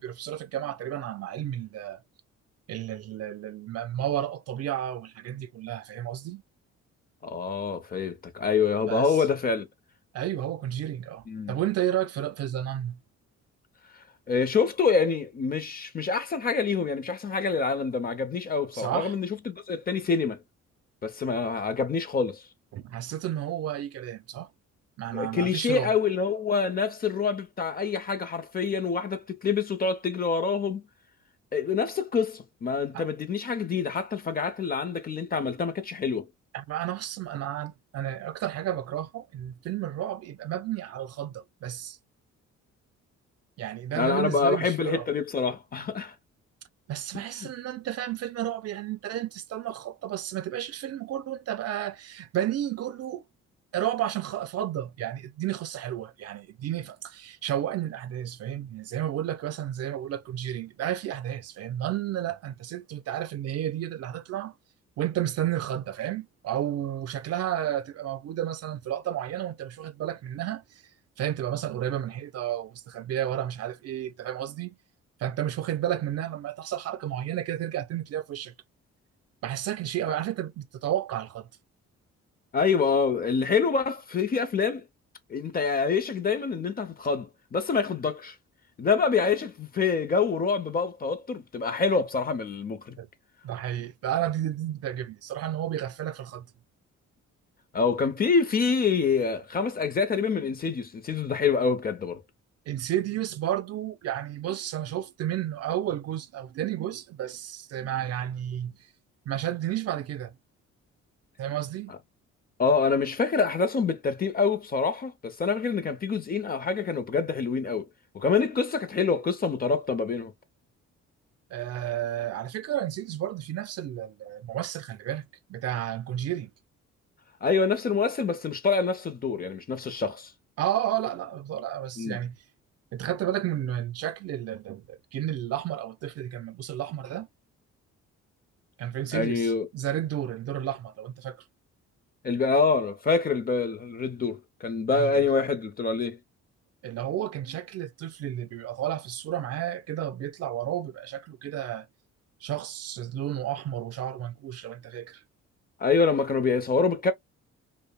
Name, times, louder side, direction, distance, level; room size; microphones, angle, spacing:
voice 1, 0.0-2.0 2.7-6.4 8.9-9.2 10.1-13.0 18.7-19.1 22.7-24.5 25.0-26.0 32.9-33.0 36.5-42.0 43.6-45.1 46.9-53.2 53.7-64.5 65.0-70.6 71.2-74.7 75.2-78.5 79.4-81.5 93.0-93.1 93.4-96.5 102.7-108.8 109.3-110.4 111.4-111.9 121.5-126.5 130.6-132.4 132.9-137.3 138.8-141.4 144.9-145.3 146.8-151.9 152.4-155.2, right 12 dB, 55° right, 0.4 m, -32 dB
voice 2, 7.2-9.7 11.3-11.5 14.3-20.4 21.0-22.4 25.1-30.8 31.5-36.3 43.9-46.1 47.4-47.5 80.1-80.2 82.5-84.8 85.3-88.3 88.8-93.0 97.7-102.2 112.6-117.9 118.1-120.3 127.4-130.3 132.0-132.2 139.1-139.7 142.2-146.2 155.8-157.1, left 5 dB, 30° left, 0.5 m, -26 dB
2.7 x 2.1 x 2.2 m
cardioid pair, 90°, 30 cm